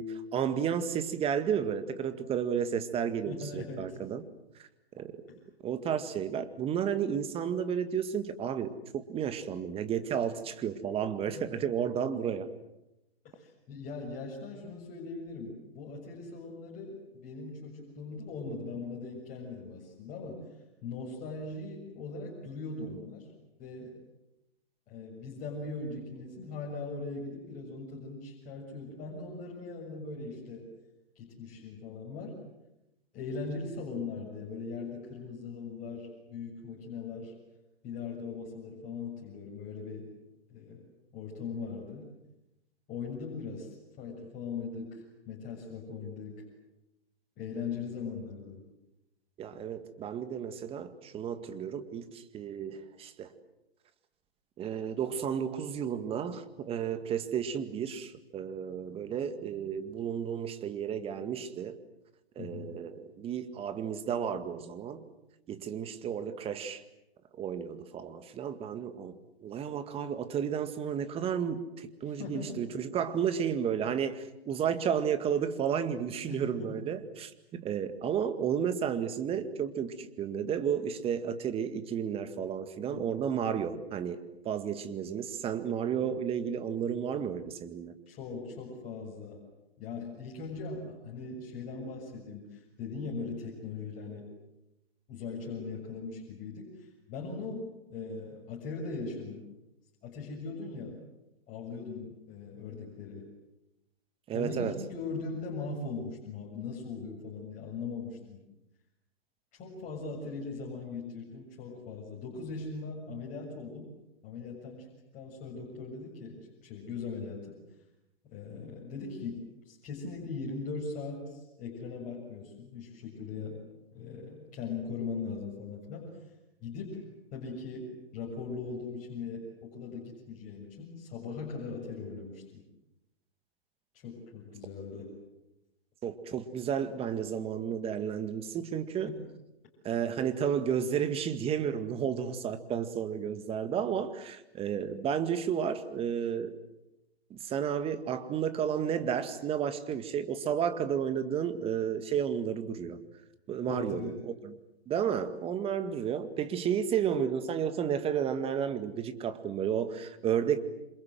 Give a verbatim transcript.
Ambiyans sesi geldi mi böyle? Takara tukara böyle sesler geliyor sürekli arkadan. Ee, o tarz şeyler. Bunlar hani insanda böyle diyorsun ki abi çok mu yaşlandım ya, G T altı çıkıyor falan böyle hani oradan buraya. Ya yaştan şunu söyleyebilirim. Bu Atari salonları benim çocukluğumda olmadı. Ben buna denk gelmedim aslında ama nostalji olarak duruyordu onlar. Ve e, bizden bir önceki nesil hala oraya gidip biraz onun tadını çıkartıyordu. Ben de onların yanında böyle işte gitmişliğim falan var. Eğlenceli salonlarda böyle yerde kırmızı halılar, büyük makineler, bilardo masaları falan hatırlıyorum. Böyle bir e, ortamı vardı. Oynadık biraz. Fighter falan oynadık. Metal Slug oynadık. Eğlenceli zamanlardı. Ya evet, ben bir de mesela şunu hatırlıyorum. İlk e, işte e, doksan dokuz yılında e, PlayStation bir e, böyle e, bulunduğum işte yere gelmişti. Hı hı. E, bir abimizde vardı o zaman. Getirmişti, orada Crash oynuyordu falan filan. Ben de "Aa, olaya bak abi, Atari'den sonra ne kadar teknoloji gelişti." Çocuk aklımda şeyim böyle hani uzay çağını yakaladık falan gibi düşünüyorum böyle. Ee, ama onun mesela öncesinde çok çok küçüklüğümde de bu işte Atari iki binler falan filan, orada Mario hani vazgeçilmezimiz. Sen Mario ile ilgili anıların var mı öyle senin de? Çok çok fazla. Ya ilk önce hani şeyden bahsedeyim. Dedin ya böyle teknolojiyle hani uzay çağını yakalamış gibiydik. Ben onu e, Atari'de yaşadım. Ateş ediyordun ya, avlıyordun e, ördekleri. Evet, Onu ilk evet. gördüğümde mahvolmuştum abi. Nasıl oluyor falan diye anlamamıştım. Çok fazla Atari ile zaman geçirdim. Çok fazla. Dokuz yaşında ameliyat oldum. Ameliyattan çıktıktan sonra doktor dedi ki, şey göz ameliyatı. Ee, dedi ki kesinlikle yirmi dört saat ekrana bakmıyorsun. Hiçbir şekilde ya, e, kendini koruman lazım falan filan. Gidip tabii ki raporlu olduğum için ve okula da gitmeyeceğim için sabaha kadar Atari oynamıştım. Çok çok güzeldi. Çok çok güzel bence zamanını değerlendirmişsin çünkü e, hani tabii gözlere bir şey diyemiyorum ne oldu o saatten sonra gözlerde, ama e, bence şu var, e, sen abi aklında kalan ne ders ne başka bir şey, o sabaha kadar oynadığın e, şey onları duruyor. Evet, Mario evet. olur. Değil mi? Onlar duruyor. Peki şeyi seviyor muydun sen, yoksa nefret edenlerden miydin? Gıcık kaptın böyle o ördek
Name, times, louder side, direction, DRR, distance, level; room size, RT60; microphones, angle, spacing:
voice 1, 0.0-4.2 4.6-4.7 5.0-5.1 5.6-12.5 49.4-53.3 54.6-61.8 62.4-65.1 65.5-66.8 67.4-84.2 84.5-87.9 104.3-104.8 136.0-139.1 139.8-146.6 147.3-153.0 153.5-154.1 154.4-154.5 154.9-160.6, right 8 dB, 20° right, 11 dB, 2.0 m, -32 dB
voice 2, 3.2-4.0 5.3-5.4 11.3-11.4 13.2-20.5 20.8-23.3 23.6-23.9 24.9-30.7 31.1-32.4 33.1-37.3 37.8-40.1 40.5-40.8 41.1-42.1 42.9-46.4 47.4-48.6 62.4-62.8 72.1-72.7 76.3-76.9 82.9-83.2 88.1-89.4 89.8-94.3 95.1-99.4 100.0-101.0 101.5-103.3 104.3-108.4 109.5-113.9 114.2-114.9 115.1-117.6 118.3-123.6 123.9-126.1 126.6-127.0 127.3-132.6 133.9-135.1 139.0-139.2 153.7-154.2, left 4 dB, 25° left, -2 dB, 6.9 m, -40 dB
28.5 x 27.0 x 7.8 m, 0.91 s
figure-of-eight pair, 120°, 31 cm